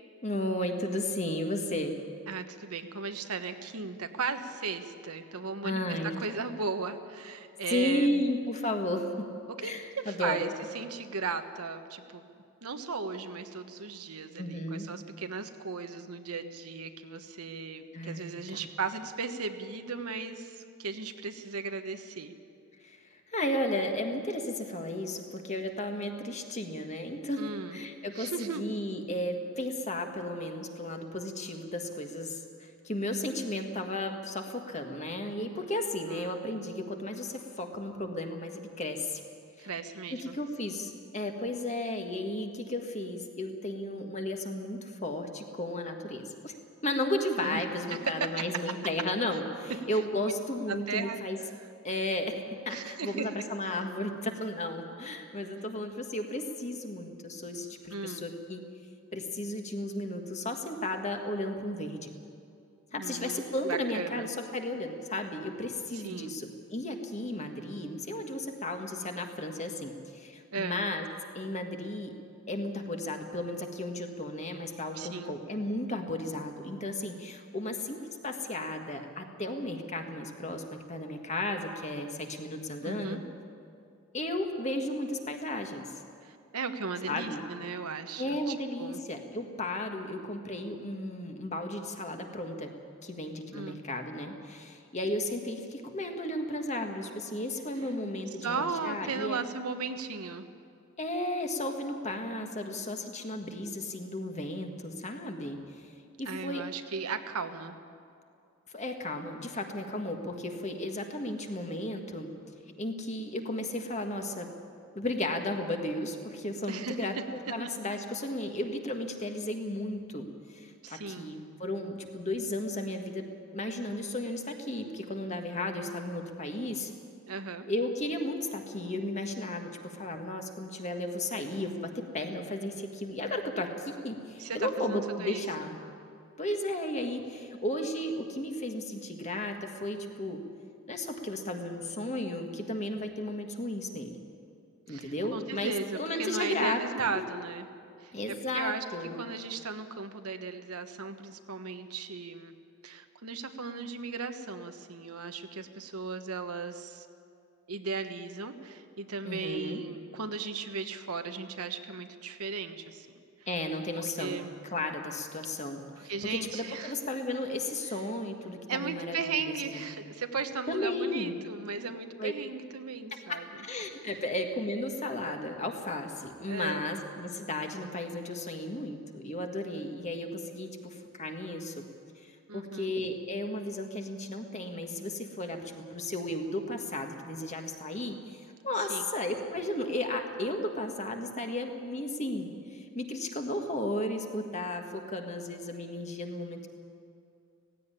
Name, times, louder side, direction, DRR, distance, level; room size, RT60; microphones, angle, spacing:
voice 1, 0.2-2.0 5.6-6.1 7.7-9.3 9.6-10.5 14.4-14.9 17.9-18.6 22.8-27.4 27.7-39.2 39.6-39.7 40.1-46.5 46.8-51.4 51.8-58.6 59.1-62.1 62.9-71.0 71.3-72.1 72.5-83.2 84.1-85.9 87.1-87.5 88.2-92.7 93.0-99.4 101.0-105.8 106.2-106.6 108.7-112.3 112.8-114.5 114.9-126.9 127.7-135.8 136.4-140.4 140.9-144.2 144.9-146.8 147.1-147.2 148.1-149.2 159.2-159.8 163.5-164.4 164.7-169.9 170.7-171.3 172.2-172.3 173.1-181.9 182.2-196.7, left 1 dB, 30° left, 5 dB, 1.6 m, -34 dB
voice 2, 2.3-8.2 9.6-12.3 12.6-22.3 27.4-27.8 28.1-28.6 36.1-36.5 39.6-40.3 47.4-47.6 47.9-48.5 49.9-50.3 50.7-51.2 52.7-53.5 57.9-58.2 62.9-63.4 63.7-64.3 65.9-66.3 70.5-70.8 74.9-75.3 82.8-83.2 86.2-89.0 93.5-93.8 98.4-100.5 106.2-107.8 116.7-117.1 120.8-121.3 127.3-127.7 134.4-135.4 144.9-147.7 148.0-148.8 149.2-152.5 152.8-157.1 157.7-163.1 164.2-164.5 166.0-166.9 167.9-168.0 168.7-173.4 176.5-176.8 182.5-182.9 188.7-189.1, right 4 dB, 90° right, 8 dB, 1.2 m, -36 dB
16.5 x 16.0 x 9.9 m, 2.4 s
head